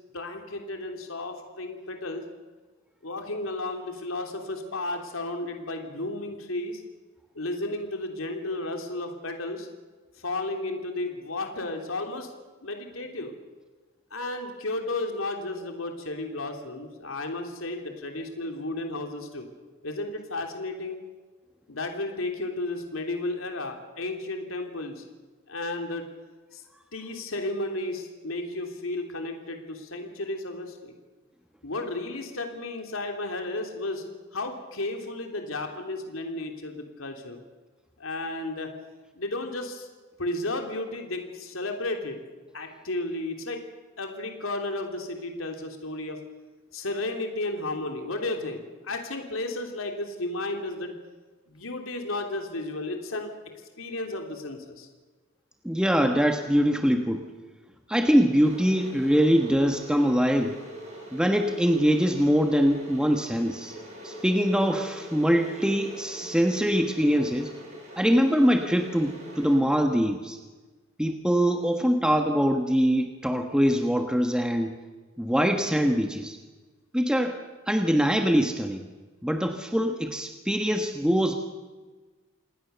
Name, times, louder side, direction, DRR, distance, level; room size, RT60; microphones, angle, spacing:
voice 1, 0.1-2.2 3.0-6.8 7.3-9.7 10.2-12.3 12.6-13.3 14.1-19.5 19.8-21.0 21.7-25.0 25.5-26.0 26.5-26.6 26.9-30.9 31.6-34.0 34.3-37.4 38.0-38.7 39.1-39.9 40.2-42.2 42.5-43.6 44.0-46.2 46.7-50.9 51.5-53.3 53.8-54.9, left 2 dB, 85° left, 4 dB, 3.1 m, -33 dB
voice 2, 55.6-57.2 57.9-60.6 61.1-63.7 64.0-67.5 68.0-70.4 71.0-74.7 75.2-76.4 76.9-77.4 77.7-78.9 79.2-81.3, equal, 5° right, 4 dB, 1.3 m, -23 dB
Water / Boiling, 58.3-69.6, right 1 dB, 35° right, 7.7 m, -43 dB
28.5 x 19.5 x 7.0 m, 1.3 s
head